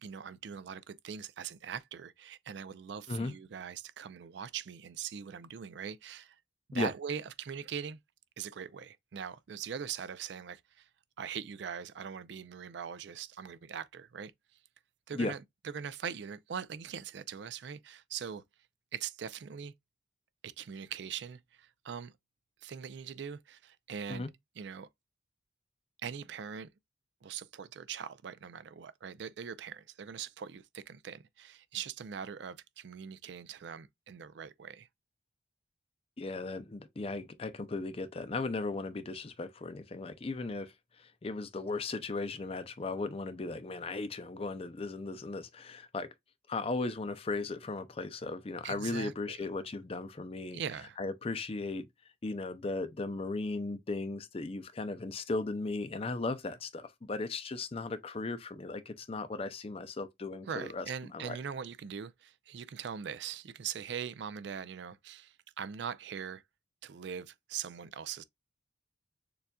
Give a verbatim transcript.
you know, I'm doing a lot of good things as an actor, and I would love for Mhm. you guys to come and watch me and see what I'm doing, right? That Yeah. way of communicating is a great way. Now, there's the other side of saying like, I hate you guys. I don't want to be a marine biologist. I'm going to be an actor, right? They're Yeah. gonna they're gonna fight you. They're like, what? Like you can't say that to us, right? So it's definitely a communication um thing that you need to do. And Mhm. you know, any parent will support their child, right? No matter what, right? They're, they're your parents. They're gonna support you thick and thin. It's just a matter of communicating to them in the right way. Yeah, that yeah, I I completely get that, and I would never wanna be disrespectful or anything, like, even if it was the worst situation imaginable, I wouldn't wanna be like, "Man, I hate you, I'm going to this and this and this." Like, I always wanna phrase it from a place of, you know, "I really Exactly. appreciate what you've done for me. Yeah. I appreciate, you know, the the marine things that you've kind of instilled in me, and I love that stuff, but it's just not a career for me, like, it's not what I see myself doing for the Right. rest of And my and you life." know what you can do? You can tell them this. You can say, "Hey, mom and dad, you know, I'm not here to live someone else's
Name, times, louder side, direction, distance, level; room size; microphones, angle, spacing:
voice 1, 0.0-6.4 6.7-8.0 8.4-10.9 11.2-14.3 15.1-15.4 15.7-18.4 18.9-19.7 20.4-22.1 22.6-24.3 24.6-24.9 26.0-26.7 27.2-34.9 48.6-49.4 50.5-51.0 60.5-66.4 66.8-68.2, right 7 dB, 65° right, 0.4 m, -41 dB
voice 2, 36.2-46.1 46.5-50.6 51.0-51.9 52.2-60.9 61.1-61.4, left 3 dB, 30° left, 0.5 m, -36 dB
6.8 x 2.4 x 2.2 m
head